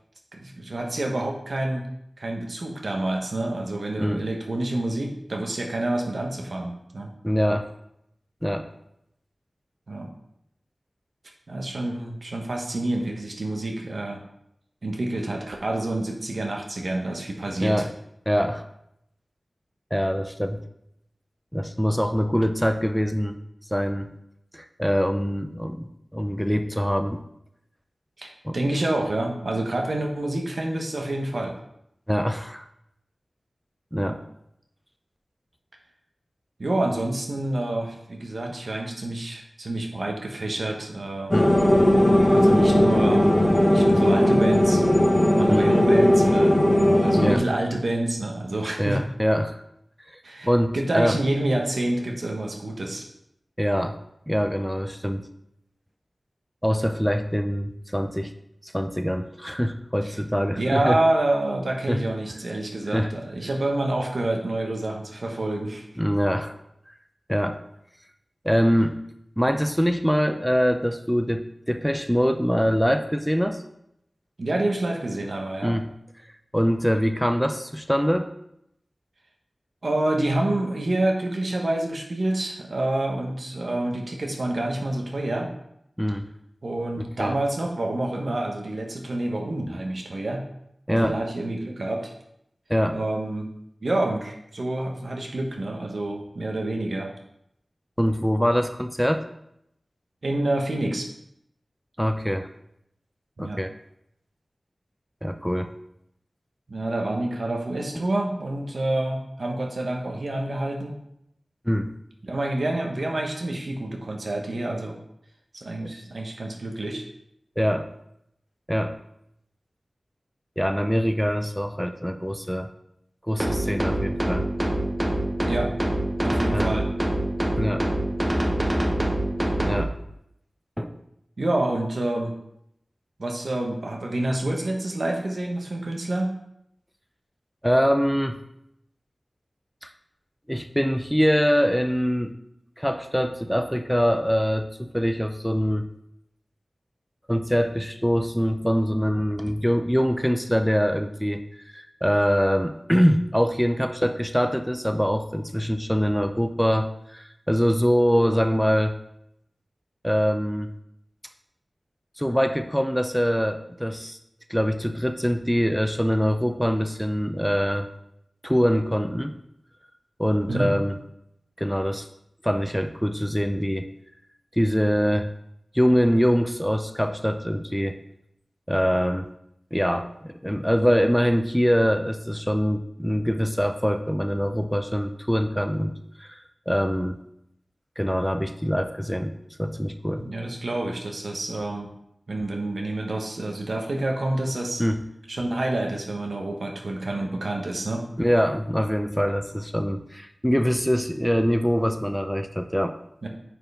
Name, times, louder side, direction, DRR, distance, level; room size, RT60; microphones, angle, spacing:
voice 1, 0.4-1.8 2.2-7.1 9.9-10.1 11.5-14.2 14.8-17.8 28.2-31.5 34.0-34.2 36.6-41.3 42.3-44.8 45.2-46.6 46.9-49.0 50.2-53.0 60.0-60.1 60.6-65.9 74.4-75.8 79.8-85.5 86.6-90.4 90.9-92.1 92.9-93.5 93.8-97.1 100.2-101.1 103.4-103.6 106.7-111.0 112.2-115.0 115.5-117.0 125.4-125.7 126.2-126.9 131.4-132.3 133.2-136.3 170.5-170.7 190.2-191.9 192.3-194.8 195.3-198.1 203.2-203.3, right 1 dB, 70° right, 1 dB, 1.1 m, -28 dB
voice 2, 7.2-7.7 8.4-8.7 17.6-17.9 18.3-18.7 19.9-20.6 21.5-23.4 23.7-24.1 24.5-27.2 28.4-28.6 32.1-32.7 33.9-34.2 41.3-41.6 45.5-45.7 47.2-47.4 48.8-49.6 50.4-51.2 53.6-54.0 54.3-55.3 56.6-58.3 58.6-61.0 61.9-62.1 62.9-63.1 66.0-66.5 67.3-67.6 68.4-69.0 69.4-73.6 75.6-75.9 76.5-78.3 86.0-86.3 87.0-87.4 90.9-91.2 92.7-93.0 98.0-99.2 102.0-102.5 103.4-103.7 105.2-105.7 107.9-108.0 111.7-111.9 115.8-115.9 117.6-117.9 118.7-118.9 120.6-122.7 123.3-124.5 126.5-126.7 127.6-127.9 129.6-129.9 130.8-130.9 137.6-138.4 139.8-139.9 140.5-142.3 142.8-145.9 147.3-151.4 151.7-159.0 160.0-160.7 162.2-164.2 164.5-167.9 168.4-169.3 170.2-171.0 171.6-172.1 172.4-173.9 174.6-175.3 175.7-178.0 178.7-179.3 179.7-185.9 186.2-187.2 188.0-189.3 189.6-190.3 194.8-195.0 198.2-202.9, equal, ahead, 7 dB, 0.5 m, -24 dB
sound 1, 41.3-47.4, left 1 dB, 35° left, 1.2 m, -18 dB
sound 2, 123.4-129.8, right 1 dB, 25° right, 0.9 m, -25 dB
9.1 x 4.4 x 3.5 m, 0.77 s
wide cardioid pair, 65°, 0 cm